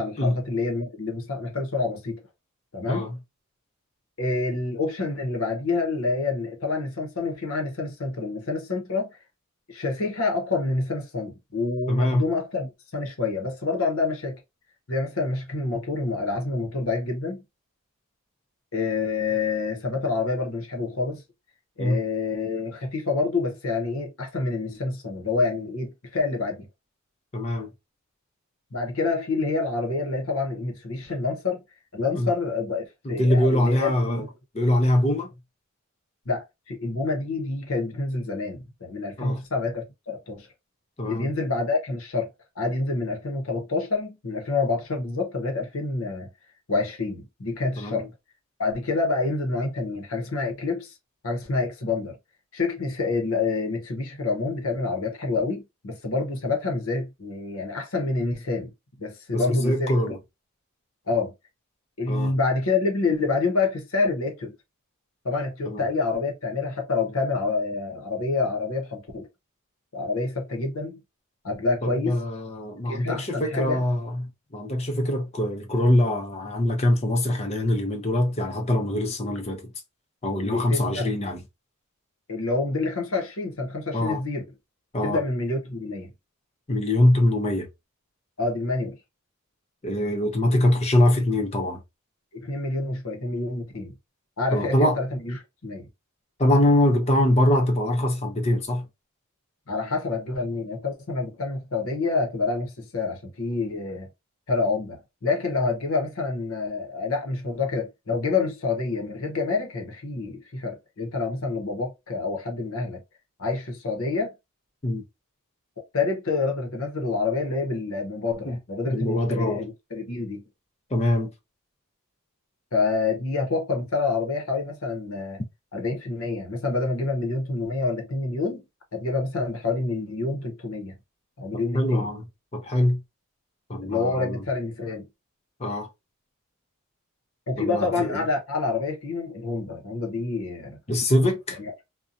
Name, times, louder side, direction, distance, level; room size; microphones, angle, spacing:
voice 1, 0.0-2.2 2.7-3.1 4.2-9.2 9.7-14.4 14.9-17.4 18.7-21.2 21.8-26.7 28.7-31.6 31.9-34.3 36.3-40.5 41.0-42.3 42.6-46.3 46.7-48.1 48.6-50.9 51.2-52.2 52.5-58.7 59.0-60.2 61.1-61.3 62.0-64.5 65.2-69.3 69.9-71.0 71.4-72.2 72.8-73.8 79.2-79.3 80.4-81.1 82.3-84.4 85.0-86.1 88.4-89.0 92.3-93.9 94.4-95.9 99.7-104.1 104.5-113.0 113.4-114.3 115.9-120.4 122.7-125.4 125.7-128.6 128.9-131.0 131.4-132.1 133.8-135.1 137.5-140.8 141.6-141.7, left 3 dB, 65° left, 0.8 m, -27 dB
voice 2, 11.9-12.2 21.8-22.0 27.3-27.7 32.1-32.3 33.0-34.3 34.5-35.3 39.2-39.4 41.0-41.3 47.8-48.1 59.3-60.2 62.1-62.3 65.7-65.8 71.8-79.7 80.2-81.4 83.9-84.2 84.9-85.2 86.7-87.7 89.8-91.8 94.5-95.0 96.4-98.9 114.8-115.0 118.5-118.6 118.9-119.6 120.9-121.3 131.7-132.3 132.5-133.0 133.7-134.4 135.6-135.9 137.6-138.2 140.9-141.6, left 1 dB, 30° left, 0.6 m, -23 dB
2.6 x 2.2 x 2.5 m
head